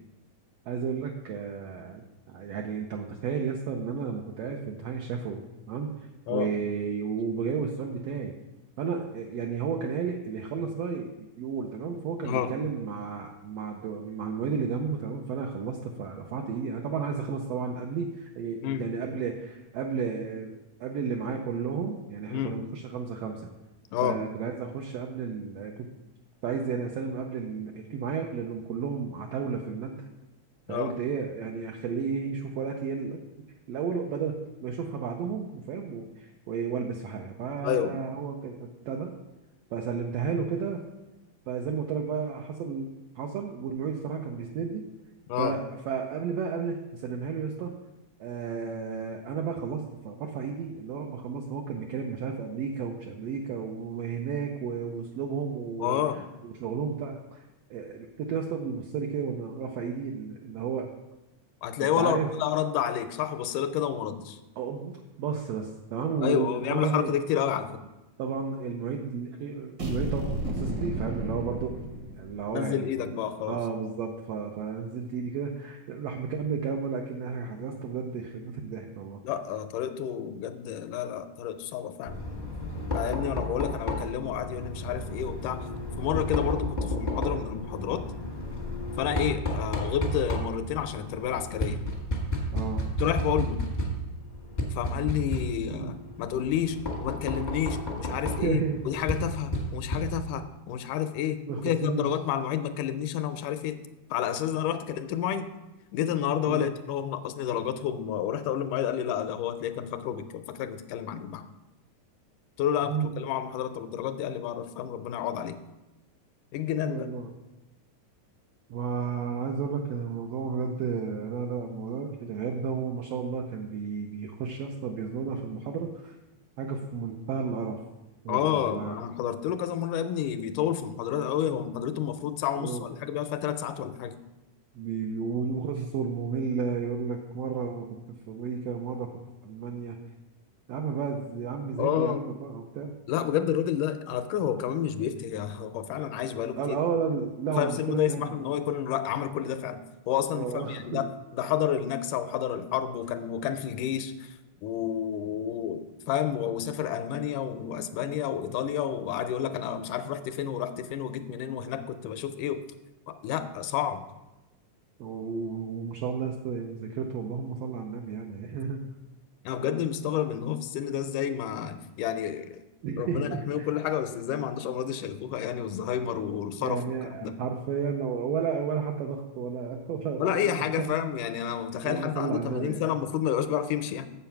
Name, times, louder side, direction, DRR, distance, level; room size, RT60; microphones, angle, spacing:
voice 1, 0.7-8.3 8.8-23.4 24.0-25.9 26.4-30.0 30.7-33.2 33.7-39.1 39.7-40.8 41.5-44.8 45.4-47.7 48.2-56.0 56.4-57.4 57.7-60.9 61.8-62.3 64.6-67.1 67.4-67.5 68.2-71.8 72.2-72.9 73.5-79.2 92.5-92.8 95.7-95.9 98.4-98.8 101.5-102.1 106.5-106.7 112.9-113.1 116.8-117.3 118.7-126.2 126.6-127.8 128.2-129.0 132.6-132.9 134.7-138.0 138.3-139.1 139.4-140.0 140.7-142.9 146.6-148.5 150.3-151.0 165.0-168.8 172.8-173.7 176.6-180.9 181.8-182.8, right 6 dB, 80° right, 2 dB, 1.5 m, -32 dB
voice 2, 12.2-12.6 18.6-18.9 22.3-22.6 23.9-24.2 30.7-30.9 37.6-38.0 45.3-45.6 55.8-56.2 61.6-64.4 66.2-67.8 72.5-73.6 79.2-82.2 82.9-85.7 86.0-88.1 89.0-91.8 93.0-93.6 94.7-103.8 104.1-105.5 105.9-111.5 112.6-115.6 116.5-117.1 128.3-134.1 141.8-142.2 143.1-146.8 147.6-162.6 163.1-164.0 169.5-172.6 173.0-177.4 180.2-184.1, left 10 dB, 85° left, 10 dB, 2.1 m, -30 dB
sound 1, 69.8-72.6, right 1 dB, 50° right, 1.3 m, -32 dB
Knock, 82.1-100.5, left 1 dB, 35° left, 0.6 m, -32 dB
7.3 x 7.0 x 5.8 m, 1.0 s
omnidirectional pair, 3.6 m